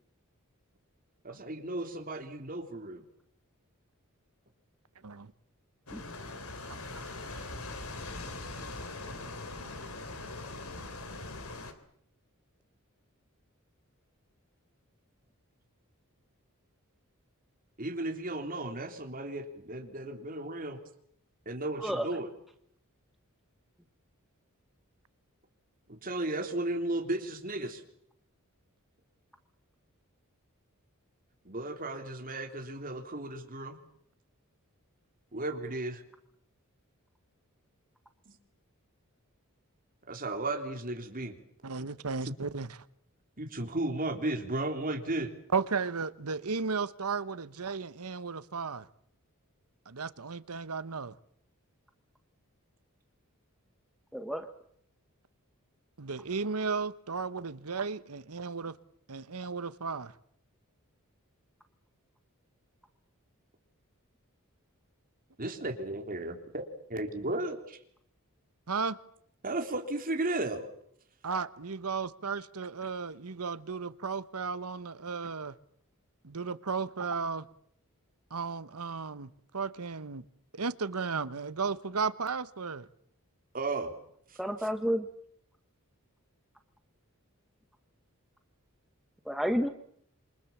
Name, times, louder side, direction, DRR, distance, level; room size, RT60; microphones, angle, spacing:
voice 1, 1.2-3.0 17.8-20.8 21.5-22.3 25.9-27.8 31.5-33.8 35.3-36.0 38.3-38.4 40.1-41.3 43.4-45.3 65.4-66.6 66.9-67.8 69.4-70.7 83.5-83.9 84.3-84.4, right 2 dB, 40° right, 4 dB, 3.6 m, -34 dB
sound 1, 5.9-11.7, left 2 dB, 75° left, 3.2 m, -41 dB
voice 2, 41.6-42.8 45.5-48.9 49.9-51.1 56.0-58.7 59.1-60.1 68.7-69.0 71.2-75.5 76.2-77.5 78.3-80.2 80.5-82.9, right 5 dB, 90° right, 14 dB, 1.1 m, -34 dB
voice 3, 54.1-54.5 84.4-85.1 89.2-89.7, equal, ahead, 5 dB, 1.1 m, -30 dB
27.5 x 24.0 x 7.4 m, 0.69 s
head